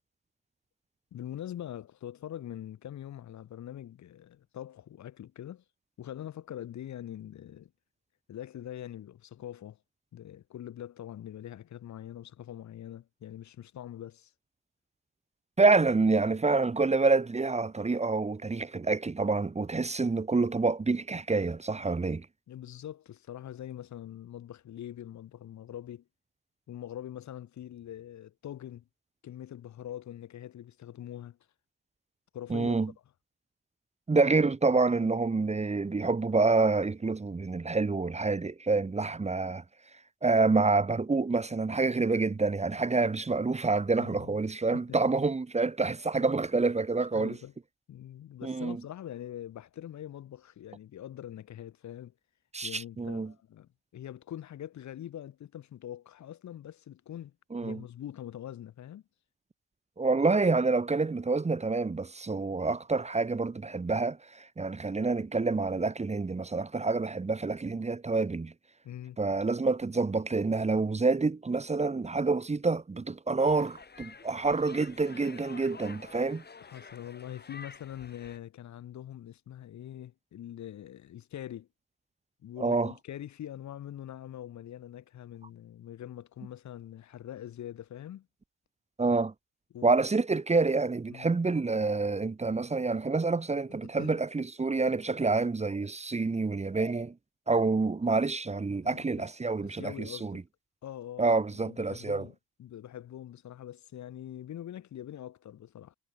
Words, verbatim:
بالمناسبة كنت بتفرج من كام يوم على برنامج آه، طبخ وأكل وكده، وخلاني أفكر قد إيه يعني إن آه، الأكل ده يعني بيبقى بثقافة. ده كل بلاد طبعا بيبقى ليها أكلات معينة وثقافة معينة، يعني مش مش طعم بس. فعلا يعني فعلا كل بلد ليها طريقة وتاريخ في الأكل طبعا، وتحس إن كل طبق بيحكي حكاية، صح ولا إيه؟ بالظبط الصراحة، زي مثلا المطبخ الليبي، المطبخ المغربي. والمغربي مثلا في ال- الطاجن، كمية البهارات والنكهات اللي بيستخدموها خرافية مم. بصراحة. ده غير طبعا إنهم بيحبوا بقى يخلطوا بين الحلو والحادق، فاهم؟ لحمة آه مع برقوق مثلا، حاجة غريبة جدا، يعني حاجة مش مألوفة عندنا احنا خالص، فاهم؟ طعمهم فاهم، تحس حاجة مختلفة كده مختلفة. خالص. مم، بس أنا مم. بصراحة يعني بحترم أي مطبخ يعني بيقدر النكهات، فاهم؟ يعني أنت، مم. هي بتكون حاجات غريبة أنت أنت مش متوقعها أصلا، بس بتكون هي مم. مظبوطة متوازنة، فاهم؟ والله يعني لو كانت متوازنة تمام، بس هو أكتر حاجة برضه بحبها، يعني خلينا نتكلم على الأكل الهندي مثلا. أكتر حاجة بحبها في الأكل الهندي هي التوابل. مم. فلازم تتظبط، لأنها لو زادت مثلا حاجة بسيطة بتبقى نار، بتبقى حر جدا جدا جدا، أنت فاهم؟ حصل والله. في مثلا آه، كان عندهم اسمها إيه ال- الكاري. بيقول لك اه. الكاري فيه أنواع منه ناعمة ومليانة نكهة من من غير ما تكون مثلا حراقة زيادة، فاهم؟ اه. وعلى و... سيرة الكاري، يعني مم. بتحب ال آه، انت مثلا، يعني خليني اسألك سؤال، انت بتحب الاكل السوري يعني بشكل عام زي الصيني والياباني؟ او معلش، على الاكل الاسيوي مش الاكل آسيوي قصدك؟ السوري. اه اه اه بالظبط، الاسيوي. بحبهم. ب- بحبهم بصراحة، بس يعني بيني وبينك الياباني أكتر بصراحة.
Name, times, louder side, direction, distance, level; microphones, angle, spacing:
voice 1, 1.1-5.6 6.0-7.7 8.3-9.8 10.1-14.3 22.5-26.0 26.7-28.8 29.2-31.4 32.3-32.8 44.0-44.4 44.7-45.0 47.1-47.5 47.9-52.1 52.6-57.3 57.6-59.0 68.8-69.2 76.6-81.7 82.4-88.3 89.7-89.9 91.1-91.3 94.0-94.2 98.8-99.2 99.6-100.4 100.8-106.0, left 11 dB, 70° left, 3.2 m, -43 dB
voice 2, 15.6-22.2 32.5-32.9 34.1-39.6 40.2-47.4 48.4-48.8 52.5-53.3 57.5-57.8 60.0-68.5 69.2-76.4 82.6-82.9 89.0-89.3 89.8-97.1 97.5-100.4 101.2-102.2, right 3 dB, 20° right, 1.6 m, -27 dB
sound 1, 73.4-78.4, left 5 dB, 35° left, 7.6 m, -49 dB
cardioid pair, 90°, 30 cm